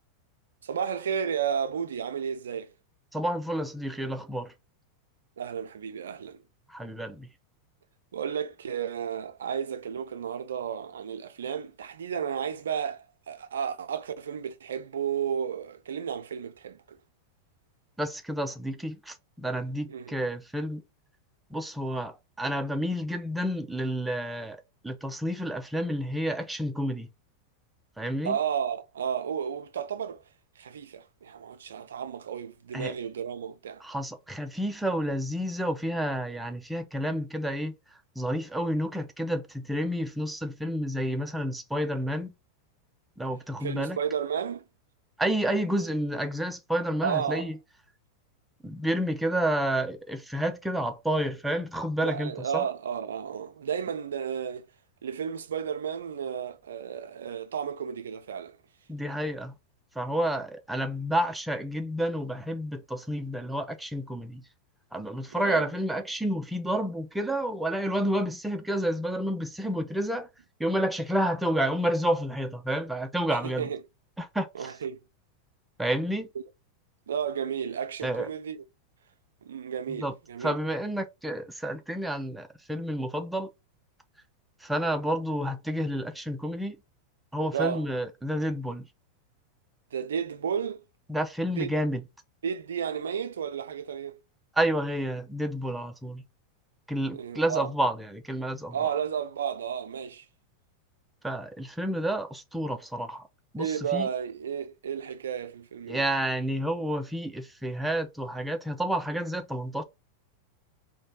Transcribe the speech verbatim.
صباح الخير يا بودي، عامل ايه؟ ازيك؟ صباح الفل يا صديقي، ايه الاخبار؟ اهلا حبيبي، اهلا. حبيب قلبي. بقول لك آه، عايز اكلمك النهارده عن الافلام تحديدا. انا عايز بقى أ- أ- اكتر فيلم بتحبه. كلمني عن فيلم بتحبه كده. بس كده يا صديقي، ده انا اديك مم. آه، فيلم. بص، هو انا بميل جدا لل لتصنيف الافلام اللي هي اكشن كوميدي. فاهمني؟ اه اه و- وبتعتبر خفيفه، يعني ما اقعدش اتعمق قوي في آه، دماغي ودراما وبتاع. حص... خفيفه ولذيذه، وفيها يعني فيها كلام كده ايه، ظريف قوي، نكت كده بتترمي في نص الفيلم، زي مثلا سبايدر مان. لو بتاخد فيلم بالك، سبايدر مان. اي اي جزء من اجزاء سبايدر مان اه هتلاقي بيرمي كده افيهات كده على الطاير. فاهم؟ بتاخد بالك انت؟ يعني صح. اه اه اه اه دايما آه، لفيلم سبايدر مان آه، آه، آه، طعم كوميدي كده فعلا. دي حقيقة. فهو أنا بعشق جدا وبحب التصنيف ده اللي هو أكشن كوميدي. أبقى بتفرج على اه فيلم أكشن وفيه ضرب وكده، وألاقي الواد وهو بيسحب كده زي سبايدر مان، بيسحب ويترزق، يقوم قال لك شكلها هتوجع، يقوم مرزوع في الحيطة. فاهم؟ فهتوجع بجد. فاهمني؟ اه جميل، اكشن آه، كوميدي. مم، جميل بالظبط. جميل. فبما إنك سألتني عن فيلمي المفضل، فأنا برضو هتجه للأكشن كوميدي. هو فيلم اه ذا ديدبول. ده ديد بول. ده فيلم ديد جامد. ديد دي يعني ميت ولا حاجة تانية؟ أيوه، هي ديدبول على طول. كل- لازقة في اه بعض، يعني كلمة لازقة في اه بعض. لازق في بعض، اه ماشي. فالفيلم ده أسطورة بصراحة. ايه بص فيه، بقى، ايه ايه الحكاية في الفيلم ده؟ يعني هو فيه إفيهات وحاجات، هي طبعا حاجات زي ال تمنتاشر.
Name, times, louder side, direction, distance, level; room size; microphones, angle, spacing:
voice 1, 0.6-2.7 5.4-6.4 8.1-17.0 19.9-20.1 28.2-30.2 30.6-33.8 43.6-44.6 47.0-47.5 52.0-54.7 55.0-58.6 65.3-65.7 73.3-73.8 74.5-75.0 77.1-78.6 79.4-80.5 87.5-87.9 89.9-90.8 91.6-91.8 92.4-94.2 97.1-97.7 98.7-100.3 103.6-106.0, right 8 dB, 65° right, 0.4 m, -32 dB
voice 2, 3.1-4.5 6.7-7.3 18.0-20.8 21.5-24.6 24.8-27.1 28.0-28.4 32.7-33.0 33.8-37.7 38.2-42.3 43.2-44.0 45.2-47.6 48.6-52.7 58.9-59.5 59.9-64.4 64.9-70.3 70.6-73.7 74.2-74.7 75.8-76.3 78.0-78.3 79.9-80.1 80.4-83.5 84.6-86.8 87.3-88.9 91.1-92.0 94.6-96.2 96.9-98.9 101.2-103.3 103.5-104.1 105.9-109.8, right 1 dB, 5° right, 0.6 m, -30 dB
3.1 x 2.3 x 3.9 m
figure-of-eight pair, 90°, 0 cm